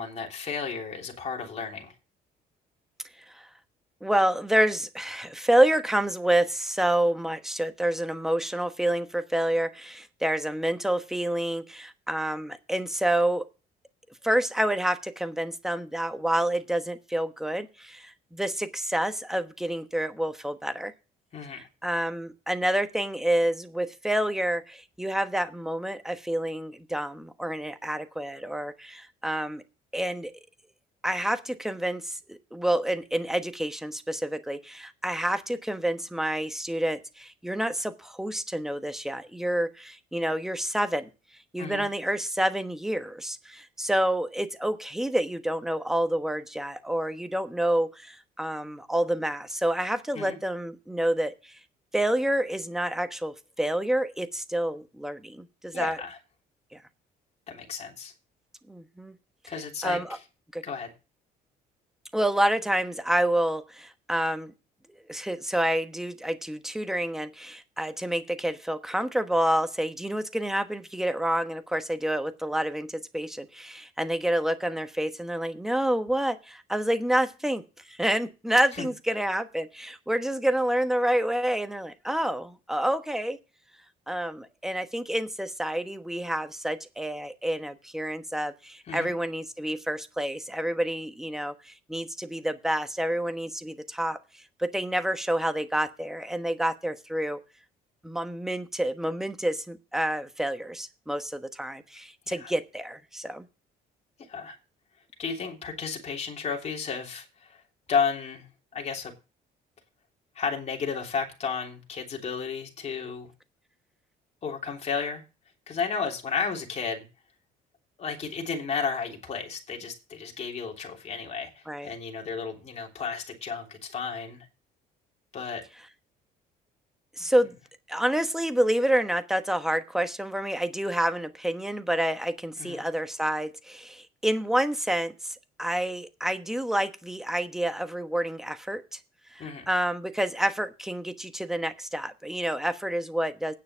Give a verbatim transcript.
One that failure is a part of learning? Well, there's failure comes with so much to it. There's an emotional feeling for failure, there's a mental feeling. Um, and so, first, I would have to convince them that while it doesn't feel good, the success of getting through it will feel better. Hmm. Um, another thing is with failure, you have that moment of feeling dumb or inadequate or um, and I have to convince, well, in, in education specifically, I have to convince my students, you're not supposed to know this yet. You're, you know, you're seven. You've been on Hmm. the earth seven years. So it's okay that you don't know all the words yet or you don't know um, all the math. So I have to let Hmm. them know that failure is not actual failure, it's still learning. Does that, Yeah, yeah. that makes sense. hmm Because it's Um, like, Good. go ahead. Well, a lot of times I will, um, so I do I do tutoring and uh, to make the kid feel comfortable, I'll say, "Do you know what's going to happen if you get it wrong?" And of course, I do it with a lot of anticipation, and they get a look on their face, and they're like, "No, what?" I was like, "Nothing, and nothing's going to happen. We're just going to learn the right way." And they're like, "Oh, o- okay." Um, and I think in society we have such a an appearance of Hmm. everyone needs to be first place. Everybody, you know, needs to be the best. Everyone needs to be the top, but they never show how they got there, and they got there through momentous, momentous uh, failures most of the time to Yeah, get there. So. yeah. Do you think participation trophies have done, I guess, a, had a negative effect on kids' ability to overcome failure? Because I know as when I was a kid, like it, it didn't matter how you placed. They just they just gave you a little trophy anyway, Right. and you know their little you know plastic junk. It's fine, but So, th honestly, believe it or not, that's a hard question for me. I do have an opinion, but I I can see mhm, other sides. In one sense, I I do like the idea of rewarding effort, mhm, um, because effort can get you to the next step. You know, effort is what does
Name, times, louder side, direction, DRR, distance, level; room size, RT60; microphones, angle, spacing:
voice 1, 0.0-1.9 21.3-21.7 41.6-41.8 50.1-50.4 55.7-56.2 57.5-58.1 59.5-60.2 60.6-60.9 78.8-78.9 88.9-89.1 102.3-102.5 104.3-104.6 105.2-107.6 107.9-108.5 108.7-109.1 110.3-113.3 114.4-115.2 115.7-117.1 118.0-121.5 121.8-124.4 125.3-125.6 132.6-132.8 139.4-139.7, left 6 dB, 40° left, 1 dB, 3.3 m, -33 dB
voice 2, 4.0-13.5 14.2-20.9 21.5-29.6 29.9-30.3 31.0-41.1 41.5-51.6 51.9-56.0 56.7-56.8 58.7-59.1 59.8-60.2 60.5-60.6 62.1-64.5 65.1-83.4 84.1-94.2 94.6-97.4 98.0-103.4 121.7-121.9 127.2-127.5 127.9-139.0 139.3-143.5, right 1 dB, ahead, 9 dB, 1.1 m, -28 dB
9.5 x 6.7 x 7.2 m, 0.30 s
cardioid pair, 110°, 17 cm